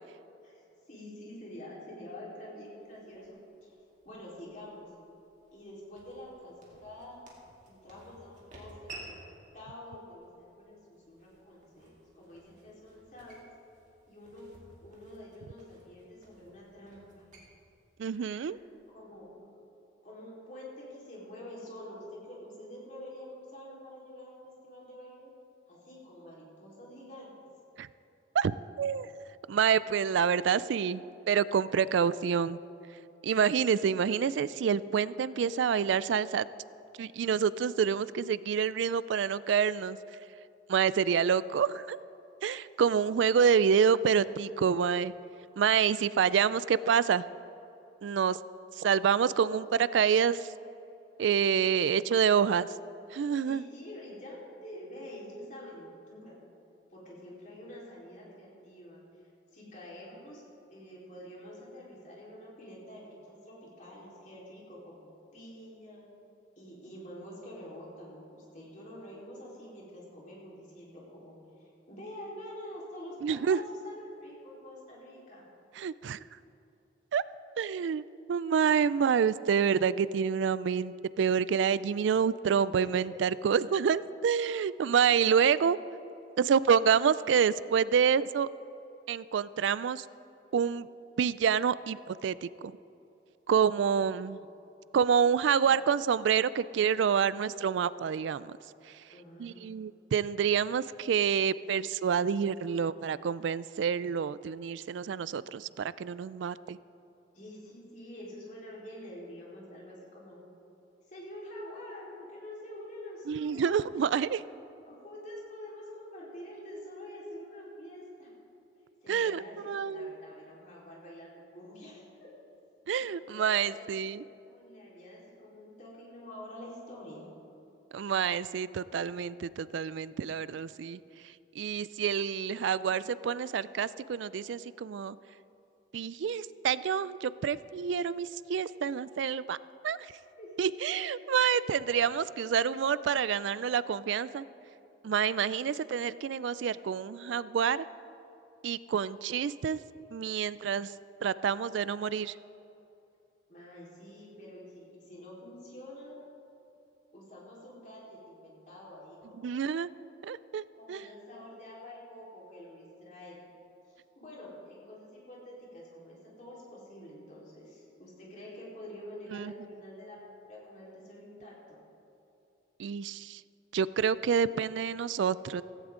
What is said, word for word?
Sí, sí, sería, sería gra- bien gracioso. Bueno, sigamos. Y después de la cascada, entramos a un bosque conectado donde los árboles susurran consejos. Como dicen que son sabios, y uno, uno de ellos nos advierte sobre una trampa, Ujú. como, como un puente que se mueve solo. ¿Usted cree, usted se atrevería a cruzarlo para llegar al festival de baile? Así, con mariposas gigantes. Mae, pues la verdad sí, pero con precaución. Imagínese, imagínese si el puente empieza a bailar salsa ch- ch- y nosotros tenemos que seguir el ritmo para no caernos. Mae, sería loco. Como un juego de video, pero tico, mae. Mae, y si fallamos, ¿qué pasa? Nos salvamos con un paracaídas eh, hecho de hojas. Sí, sí, brillante. Ve, y eso es aventura, porque siempre hay una salida creativa. Si caemos, eh, podríamos aterrizar en una pileta de frutas tropicales, qué rico, con piña y, y mangos que rebotan. Usted y yo nos reímos así mientras comemos, diciendo como, ve, hermana, hasta los payasos salen rico en Costa Rica. Mae, mae, usted de verdad que tiene una mente peor que la de Jimmy Neutron para inventar cosas. Mae, y luego, supongamos que después de eso encontramos un villano hipotético, como, como un jaguar con sombrero que quiere robar nuestro mapa, digamos. Ajá. Y tendríamos que persuadirlo para convencerlo de unírsenos a nosotros para que no nos mate. Sí, sí, sí, eso suena bien. Le diríamos algo así como, señor Jaguar, ¿por qué no se une a nosotros? Mae. Juntas podemos compartir el tesoro y hacer una fiesta. Sería gracioso, la verdad, ver a un jaguar bailando cumbia. Mae, sí. Uy, le añade así como un toque innovador a la historia. Mae, sí, totalmente, totalmente, la verdad, sí. Y si el jaguar se pone sarcástico y nos dice así como, fiesta yo, yo prefiero mi siesta en la selva. Mae, tendríamos que usar humor para ganarnos la confianza. Mae, imagínese tener que negociar con un jaguar y con chistes mientras tratamos de no morir. Ay, sí, pero ¿y si, y si no funciona? Usamos un gadget inventado ahí, como, como un lanzador de agua de coco que lo distrae. Bueno, en cosas hipotéticas como esta todo es posible, entonces, ¿usted cree que podríamos llegar al Mm. final de la aventura con el tesoro intacto? Y yo creo que depende de nosotros.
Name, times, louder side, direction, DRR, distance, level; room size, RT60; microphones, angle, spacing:
voice 1, 0.4-3.3 3.6-3.7 4.0-4.9 5.5-6.5 6.8-7.2 7.7-9.2 9.5-13.5 14.1-14.5 14.8-17.2 18.1-18.6 18.9-19.3 20.0-25.3 25.7-27.3 42.8-43.0 53.4-56.3 56.9-59.0 59.5-60.4 60.7-66.0 66.6-75.5 82.8-83.2 94.1-94.5 95.6-95.7 99.1-99.6 107.3-110.4 111.1-113.9 114.9-118.3 119.0-122.3 122.9-123.9 124.2-127.3 140.4-140.5 153.5-156.1 157.1-159.5 160.7-163.3 163.9-170.2 170.4-171.8, left 1 dB, 40° left, -5 dB, 4.0 m, -47 dB
Footsteps to listener and away (squeaky heel), 2.8-18.9, right 2 dB, 40° right, 2.7 m, -55 dB
voice 2, 18.0-18.6 27.8-27.9 28.3-29.1 29.5-31.0 31.3-32.6 33.2-36.5 37.0-40.0 40.7-42.0 42.4-45.1 45.6-47.2 48.0-48.4 48.8-50.5 51.2-52.7 53.1-53.6 73.2-73.6 75.8-76.2 77.1-77.2 77.6-85.8 86.4-88.5 89.1-90.1 90.5-90.9 91.2-92.8 93.5-94.4 94.9-98.6 99.4-106.8 113.3-114.4 119.1-120.1 122.9-124.2 127.9-131.0 131.6-135.2 135.9-139.6 139.8-140.0 140.6-144.4 145.0-147.9 148.6-149.8 150.1-150.9 151.2-152.3 159.4-159.9 160.2-160.6 160.9-161.0 169.3-169.5 172.8-173.4 173.7-175.6, right 7 dB, 80° right, 18 dB, 0.3 m, -27 dB
16.5 x 15.5 x 3.8 m, 2.9 s
head